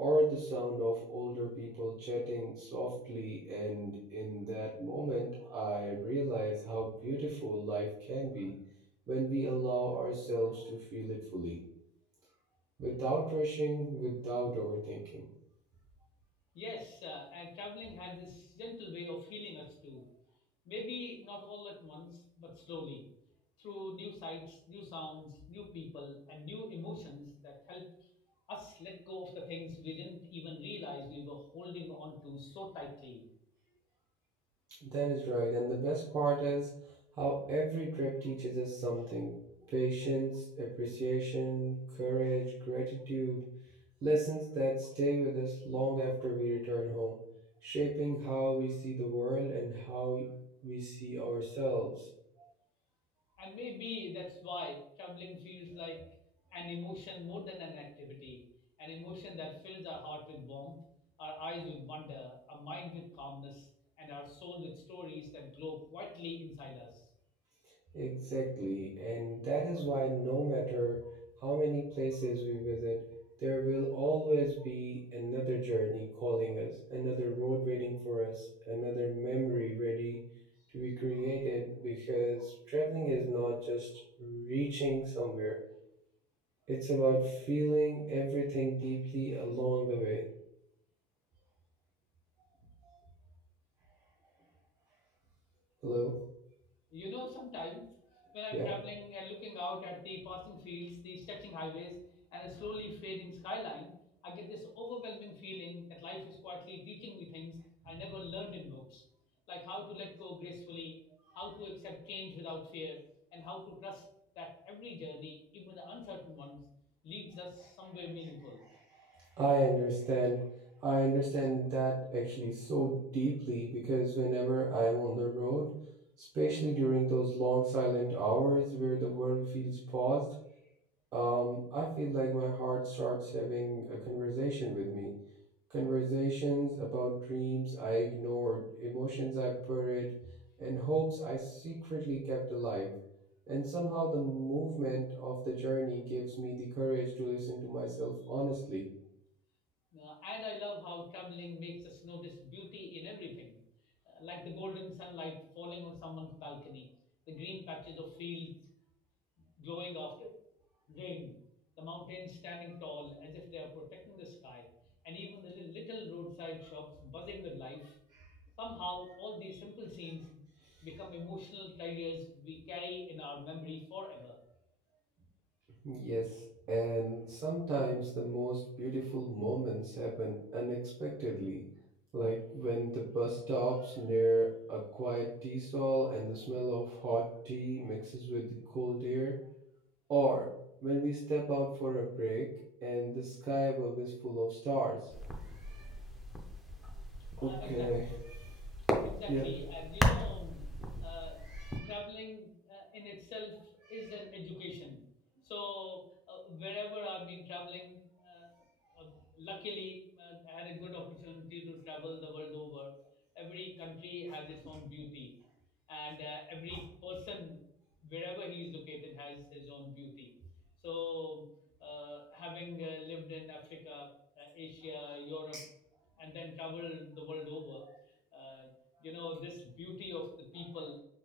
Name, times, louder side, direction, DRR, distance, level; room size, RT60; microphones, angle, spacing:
voice 1, 0.0-8.5 9.1-11.6 12.8-15.3 34.8-39.3 39.7-43.4 44.0-47.2 47.6-50.3 50.6-52.1 67.7-71.0 71.4-73.0 73.4-80.2 80.7-83.9 84.2-85.6 86.7-90.2 92.8-93.0 95.8-96.2 98.5-98.7 119.1-120.4 120.8-125.7 126.2-130.3 131.1-135.1 135.7-140.1 140.6-142.9 143.5-148.8 168.2-168.3 175.8-181.6 182.1-189.3 190.1-190.5 190.8-192.5 192.8-195.9 197.4-198.6 199.3-199.5 201.5-201.9 203.9-204.0 225.5-225.6, right 2 dB, 35° right, -4 dB, 0.8 m, -34 dB
voice 2, 16.5-20.0 20.6-23.0 23.6-27.9 28.5-33.2 53.4-56.0 56.5-58.4 58.8-60.8 61.2-63.7 64.0-67.1 96.9-97.9 98.3-102.0 102.3-103.9 104.2-107.6 107.8-109.0 109.5-111.0 111.3-113.0 113.3-114.1 114.3-116.6 117.0-118.6 149.9-153.6 154.1-156.9 157.3-158.5 159.6-160.3 160.9-161.3 161.8-164.6 165.0-168.0 168.6-170.4 170.8-174.4 197.4-197.9 199.0-200.7 201.0-201.4 201.9-205.0 205.4-208.5 208.9-212.9 213.3-215.3 215.9-217.6 218.0-220.3 220.8-221.4 221.8-224.1 224.4-225.6 226.2-227.8 228.3-228.7 229.0-231.0, left 3 dB, 55° left, 0 dB, 1.3 m, -44 dB
sound 1, 195.1-201.8, equal, ahead, 0.5 m, -37 dB
6.2 x 3.1 x 2.3 m, 0.74 s
cardioid pair, 165°, 10 cm